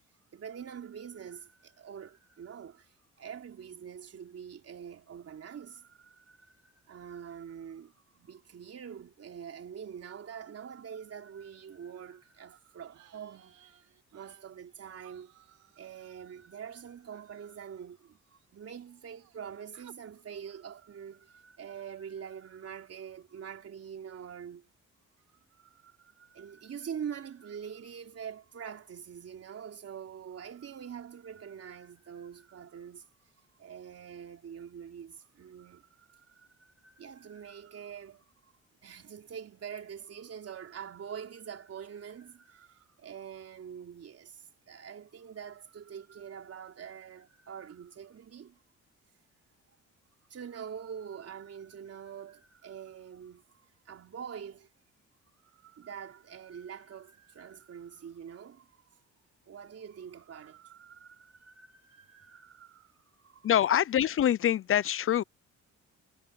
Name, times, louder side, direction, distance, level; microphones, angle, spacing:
voice 1, 0.3-13.7 14.1-24.7 25.3-33.1 33.6-38.5 38.8-48.6 50.3-54.7 55.3-58.8 59.5-63.5, right 8 dB, 55° right, 3.8 m, -45 dB
sound 1, 12.9-18.5 18.7-19.4 19.7-20.0, right 11 dB, 80° right, 6.5 m, -62 dB
voice 2, 63.4-65.2, left 10 dB, 45° left, 0.6 m, -25 dB
cardioid pair, 90°, 30 cm